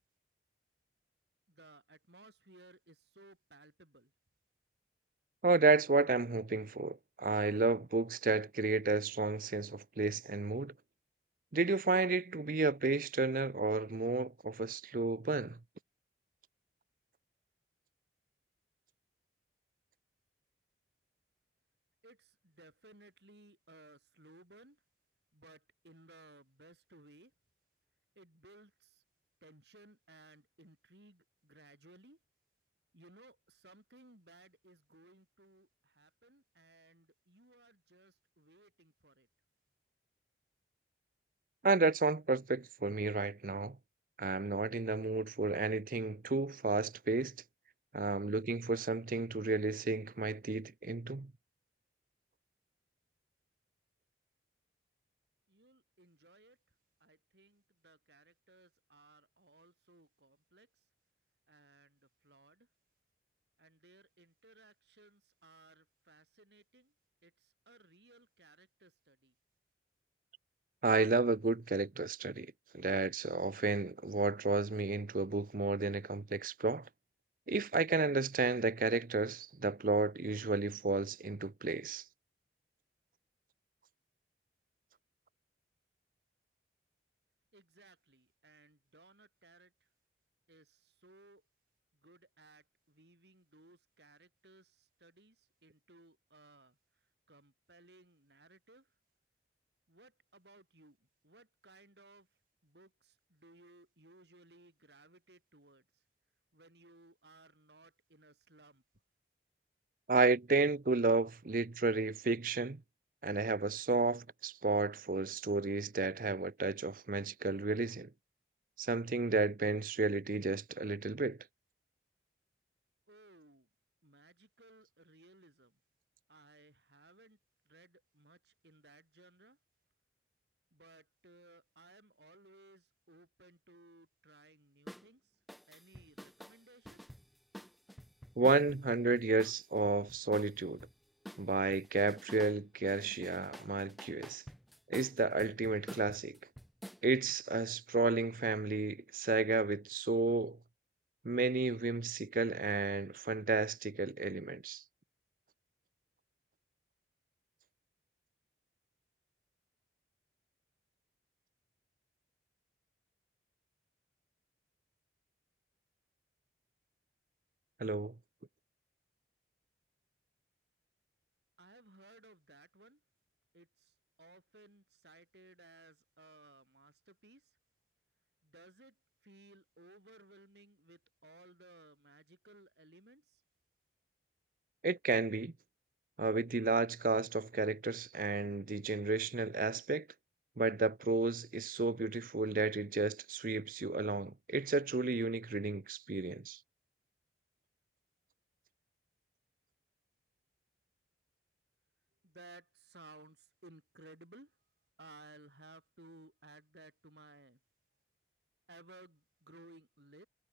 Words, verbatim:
The atmosphere is so palpable. Oh, that's what I'm hoping for. I love books that create a strong sense of place and mood. Did you find it to be a page turner or more of a slow burn? It's definitely a slow burn, but in the best way. It builds tension and intrigue gradually. You know something bad is going to happen and you are just waiting for it. And that sounds perfect for me right now. I'm not in the mood for anything too fast paced. I'm looking for something to really sink my teeth into. You'll enjoy it. I think the characters are also complex and flawed, and their interactions are fascinating. It's a real character study. I love a good character study. That's often what draws me into a book more than a complex plot. If I can understand the characters, the plot usually falls into place. Exactly, and Donna Tartt is so good at weaving those characters' studies into a compelling narrative. What about you? What kind of books do you usually gravitate towards when you are not in a slump? I tend to love literary fiction, and I have a soft spot for stories that have a touch of magical realism, something that bends reality just a little bit. Oh, magical realism. I haven't read much in that genre, but uh, I am always open to trying new things. Any recommendation? one hundred Years of Solitude by Gabriel Garcia Marquez is the ultimate classic. It's a sprawling family saga with so many whimsical and fantastical elements. Hello. I have heard of that one. It's often cited as a masterpiece. Does it feel overwhelming with all the magical elements? It can be, uh, with the large cast of characters and the generational aspect, but the prose is so beautiful that it just sweeps you along. It's a truly unique reading experience. That sounds incredible. I'll have to add that to my ever growing list.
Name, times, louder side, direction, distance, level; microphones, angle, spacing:
voice 1, 1.5-4.1 22.0-24.8 25.3-27.3 28.1-29.0 29.4-32.2 32.9-39.3 55.5-56.6 57.0-60.7 61.5-62.7 63.6-66.9 67.2-69.3 87.5-89.7 90.5-91.4 91.9-96.8 97.3-98.9 99.9-102.3 102.6-106.0 106.5-108.8 123.1-123.7 124.0-125.8 126.3-127.4 127.6-129.6 130.7-135.3 135.7-137.1 171.6-173.0 173.5-177.6 178.4-179.0 179.2-183.4 202.2-204.6 205.0-207.6 208.7-210.3, right 2 dB, 75° right, 4.9 m, -60 dB
voice 2, 5.4-10.7 11.5-15.6 41.6-43.8 44.2-47.3 47.9-51.3 70.8-76.9 77.5-82.0 110.1-112.8 113.2-118.1 118.8-121.4 138.4-140.8 141.4-144.4 144.9-146.4 147.0-150.6 151.2-154.8 167.8-168.1 184.8-185.5 186.2-190.1 190.6-196.6, right 3 dB, 50° right, 0.6 m, -32 dB
sound 1, 134.9-135.1 135.5-138.8 139.4-140.9 141.2-142.6 142.9-147.0, equal, ahead, 2.4 m, -51 dB
head